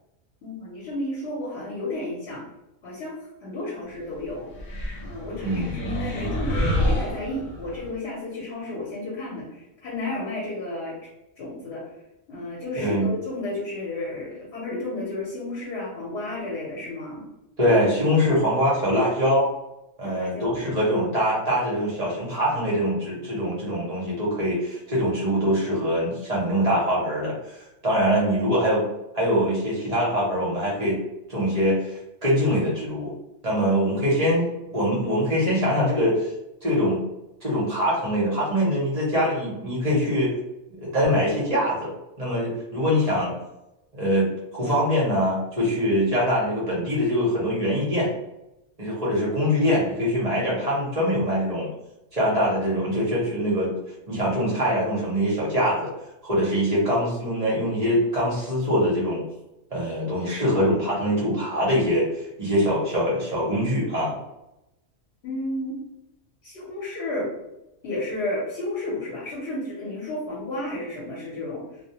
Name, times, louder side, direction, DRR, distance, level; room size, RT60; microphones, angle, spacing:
voice 1, 0.4-2.4 2.8-3.2 3.4-4.5 5.0-11.0 11.4-11.8 12.3-17.3 20.0-20.6 65.2-65.7 66.4-67.3 67.8-71.6, left 2 dB, 55° left, -5 dB, 0.9 m, -32 dB
sound 1, 4.5-7.9, equal, 85° left, 1.1 m, -28 dB
voice 2, 5.4-5.7 12.8-13.1 17.6-19.5 20.0-28.9 29.1-31.0 31.3-33.1 33.4-36.3 36.6-37.0 37.4-40.3 40.8-41.9 42.2-43.3 43.9-48.1 48.8-51.7 52.1-53.7 54.1-55.9 56.2-59.2 59.7-64.2, equal, 40° right, -6 dB, 0.6 m, -23 dB
2.2 x 2.1 x 2.7 m, 0.90 s
omnidirectional pair, 1.4 m